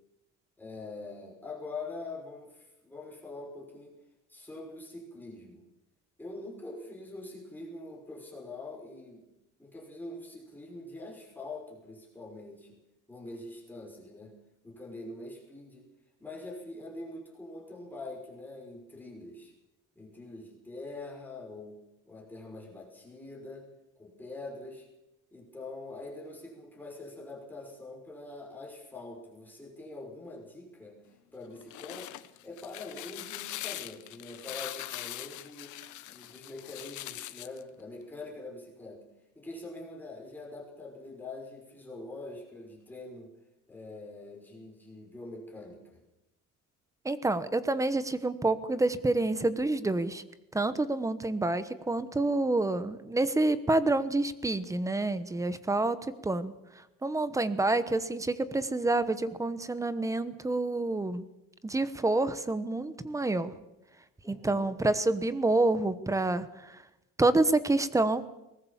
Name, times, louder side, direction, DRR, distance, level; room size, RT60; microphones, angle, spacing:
voice 1, 0.6-3.9 4.3-5.6 6.2-9.3 9.6-12.8 13.1-14.3 14.6-15.9 16.2-19.5 20.0-21.8 22.1-23.7 24.0-24.9 25.3-31.0 31.3-32.1 32.4-35.7 36.1-39.0 39.4-43.3 43.7-46.0 64.2-64.8, left 2 dB, 5° left, -2 dB, 5.6 m, -44 dB
sound 1, 31.5-37.6, left 15 dB, 65° left, 1.2 m, -42 dB
voice 2, 47.0-50.2 50.5-56.0 56.2-56.5 57.0-61.2 61.6-63.5 64.3-66.5 67.2-68.2, right 2 dB, 10° right, 13 dB, 1.0 m, -28 dB
22.0 x 20.0 x 7.4 m, 0.94 s
cardioid pair, 165°, 32 cm